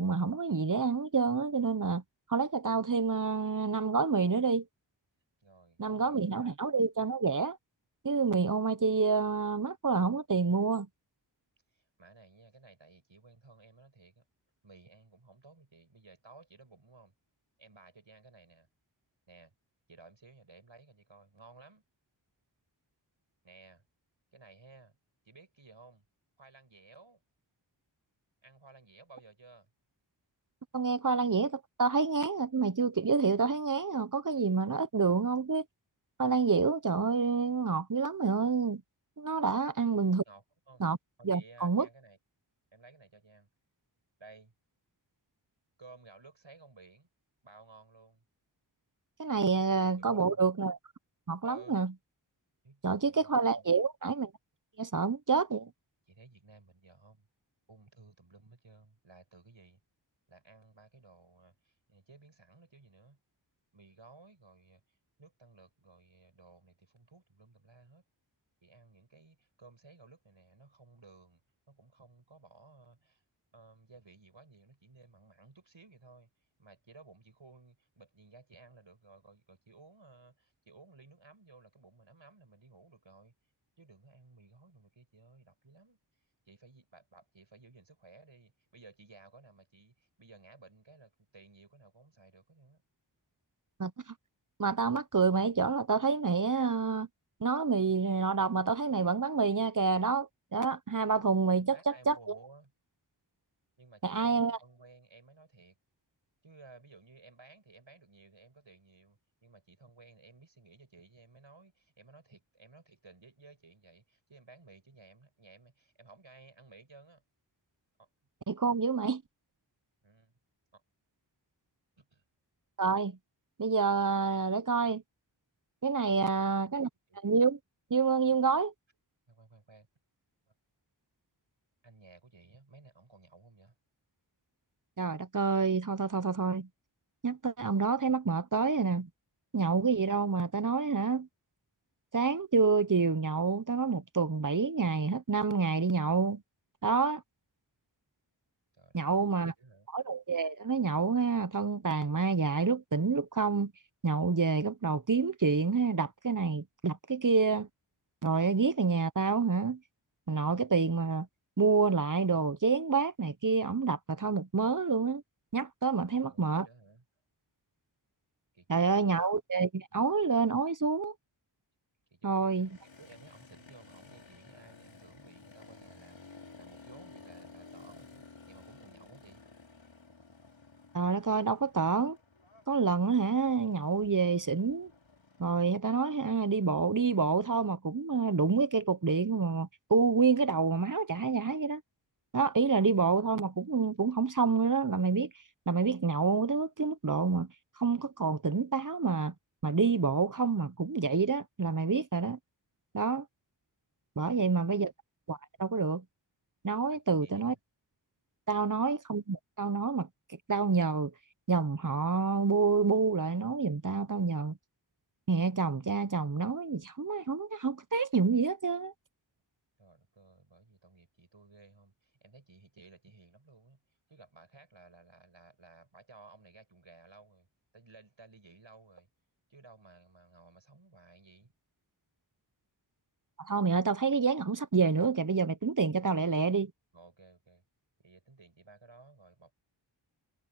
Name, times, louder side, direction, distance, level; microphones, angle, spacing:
voice 1, 0.0-2.0 2.3-4.6 5.8-7.6 8.0-10.9 30.7-35.6 36.2-38.8 39.2-40.2 40.8-41.0 41.2-41.9 49.2-50.8 51.3-51.9 52.8-54.3 54.8-55.6 93.8-93.9 94.6-97.1 97.4-102.3 104.0-104.6 118.5-119.2 122.8-123.2 123.6-125.0 125.8-126.9 127.2-127.6 127.9-128.7 135.0-136.7 137.2-139.1 139.5-141.3 142.1-146.4 146.8-147.2 148.9-149.5 149.9-153.7 154.0-157.7 158.2-159.8 160.3-161.3 161.6-165.2 165.5-166.7 168.7-171.1 172.2-172.7 180.9-182.2 182.7-184.9 185.4-191.8 192.3-195.3 195.7-197.5 197.8-199.3 199.6-202.4 202.9-203.2 204.2-204.9 205.3-206.0 206.6-207.5 208.5-210.1 210.5-211.1 211.5-214.6 215.3-218.9 233.4-236.7, right 5 dB, 40° right, 1.0 m, -28 dB
voice 2, 5.4-6.5 11.7-14.3 14.6-17.1 17.6-18.7 19.3-19.5 19.9-21.8 23.4-23.8 24.3-25.0 25.3-26.0 26.4-27.2 28.4-29.7 39.5-40.9 41.2-42.2 42.7-43.5 44.2-44.5 45.8-47.1 47.4-48.2 49.5-49.6 49.9-50.5 51.4-51.9 52.6-53.3 53.6-53.7 55.3-55.4 56.1-57.3 57.7-59.8 60.3-63.2 63.7-64.8 65.2-68.0 68.6-71.4 71.7-73.2 73.5-76.3 76.6-83.3 83.8-86.0 86.5-92.8 101.7-102.7 103.8-105.8 106.4-117.2 118.0-118.1 120.0-120.3 120.7-120.8 122.0-122.2 126.1-126.4 126.8-127.2 128.3-128.4 129.3-129.9 131.8-133.8 148.7-149.9 165.9-167.0 168.5-169.2 169.9-170.1 172.1-172.5 172.8-179.4 204.2-204.9 206.9-207.6 208.5-208.9 219.8-223.8 224.1-227.5 227.7-229.1 229.5-231.5 236.1-236.4 236.9-237.6 238.0-239.5, right 3 dB, 75° right, 6.8 m, -57 dB
Motorcycle, 172.5-185.5, left 3 dB, 75° left, 3.9 m, -54 dB
wide cardioid pair, 40°, 46 cm